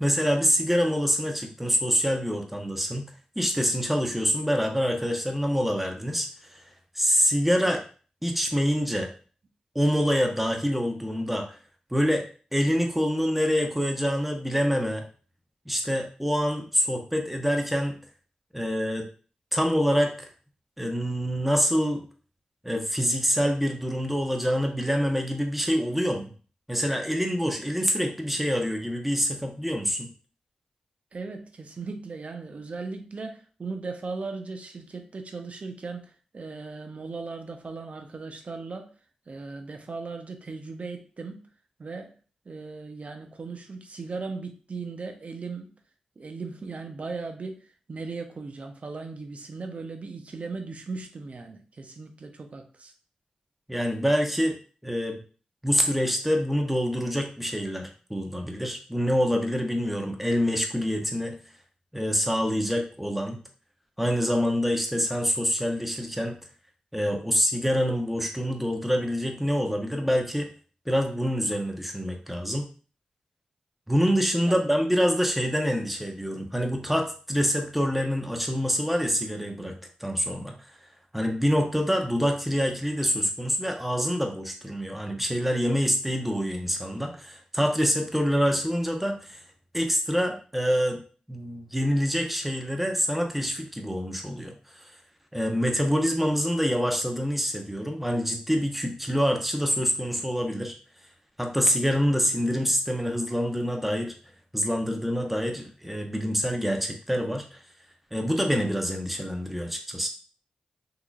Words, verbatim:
Mesela bir sigara molasına çıktın, sosyal bir ortamdasın. İştesin, çalışıyorsun, beraber arkadaşlarınla mola verdiniz. Sigara içmeyince o molaya dahil olduğunda böyle elini kolunu nereye koyacağını bilememe, işte o an sohbet ederken e, tam olarak e, nasıl e, fiziksel bir durumda olacağını bilememe gibi bir şey oluyor mu? Mesela elin boş, elin sürekli bir şey arıyor gibi bir hisse kapılıyor musun? Evet, kesinlikle. Yani özellikle bunu defalarca şirkette çalışırken e, molalarda falan arkadaşlarla e, defalarca tecrübe ettim ve e, yani konuşur sigaram bittiğinde elim elim yani bayağı bir nereye koyacağım falan gibisinde böyle bir ikileme düşmüştüm yani. Kesinlikle çok haklısın. Yani belki e, bu süreçte bunu dolduracak bir şeyler bulunabilir. Bu ne olabilir bilmiyorum. El meşguliyetini e, sağlayacak olan. Aynı zamanda işte sen sosyalleşirken e, o sigaranın boşluğunu doldurabilecek ne olabilir? Belki biraz bunun üzerine düşünmek lazım. Bunun dışında ben biraz da şeyden endişe ediyorum. Hani bu tat reseptörlerinin açılması var ya sigarayı bıraktıktan sonra. Hani bir noktada dudak tiryakiliği de söz konusu ve ağzın da boş durmuyor. Hani bir şeyler yeme isteği doğuyor insanda. Tat reseptörleri açılınca da ekstra e, yenilecek şeylere sana teşvik gibi olmuş oluyor. E, metabolizmamızın da yavaşladığını hissediyorum. Hani ciddi bir kü- kilo artışı da söz konusu olabilir. Hatta sigaranın da sindirim sistemini hızlandığına dair, hızlandırdığına dair e, bilimsel gerçekler var. E, bu da beni biraz endişelendiriyor açıkçası.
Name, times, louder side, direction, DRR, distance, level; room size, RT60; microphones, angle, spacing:
voice 1, 0.0-3.1 3.4-6.6 7.0-7.8 8.2-9.1 9.7-11.6 11.9-12.2 12.5-15.0 15.7-18.0 18.5-19.0 19.5-20.1 20.8-22.0 22.6-26.3 26.7-30.1 53.7-54.6 54.8-55.2 55.6-61.3 61.9-63.4 64.0-66.4 66.9-70.5 70.9-72.7 73.9-79.7 80.0-80.5 81.1-89.4 89.7-91.0 91.3-94.5 95.3-100.7 101.4-104.1 104.5-107.6 108.1-110.1, equal, 5° right, 2 dB, 0.9 m, -26 dB
voice 2, 31.1-36.1 36.3-38.9 39.3-41.4 41.8-42.1 42.5-45.7 46.2-47.6 47.9-52.9 74.4-74.6, right 4 dB, 55° right, 5 dB, 0.6 m, -37 dB
3.9 x 2.9 x 2.4 m, 0.39 s
cardioid pair, 40°, 3 cm